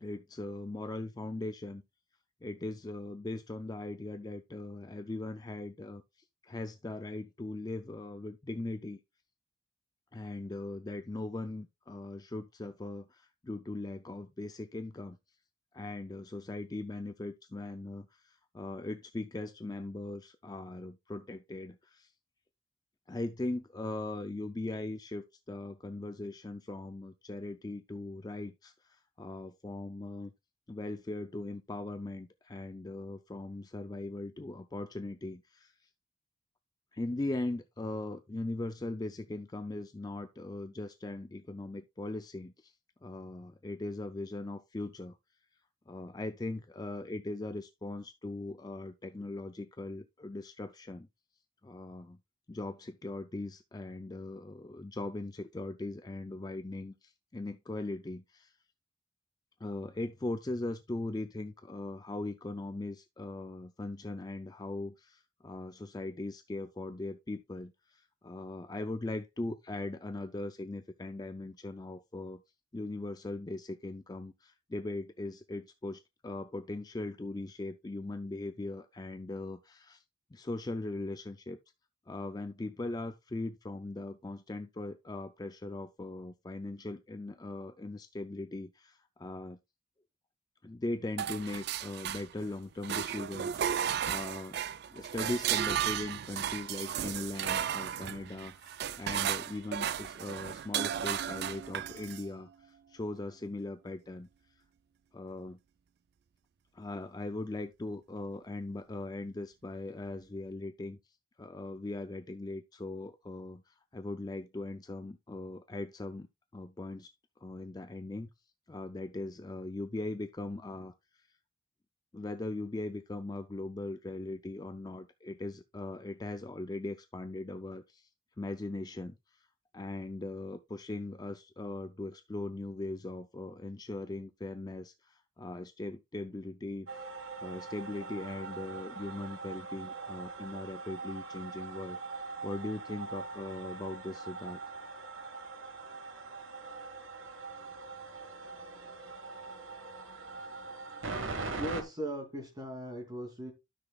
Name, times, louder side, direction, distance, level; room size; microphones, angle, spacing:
voice 1, 0.0-1.8 2.4-9.0 10.1-15.2 15.7-22.1 23.1-30.3 30.7-35.9 36.9-42.7 43.0-45.2 45.9-51.1 51.6-52.2 52.5-58.6 59.6-72.4 72.7-80.0 80.3-81.6 82.1-89.6 90.6-94.6 94.9-104.6 105.1-105.6 106.7-111.0 111.4-116.3 116.5-117.1 117.4-118.3 118.7-121.4 122.1-128.1 128.4-129.5 129.7-137.0 137.4-144.6, left 2 dB, 20° left, 0.4 m, -40 dB
sound 1, 91.2-92.5 92.8-102.3, right 9 dB, 50° right, 0.3 m, -34 dB
sound 2, 136.9-151.8, right 3 dB, 75° right, 1.4 m, -42 dB
voice 2, 151.5-153.5, equal, 20° right, 2.6 m, -38 dB
12.5 x 6.0 x 2.3 m
head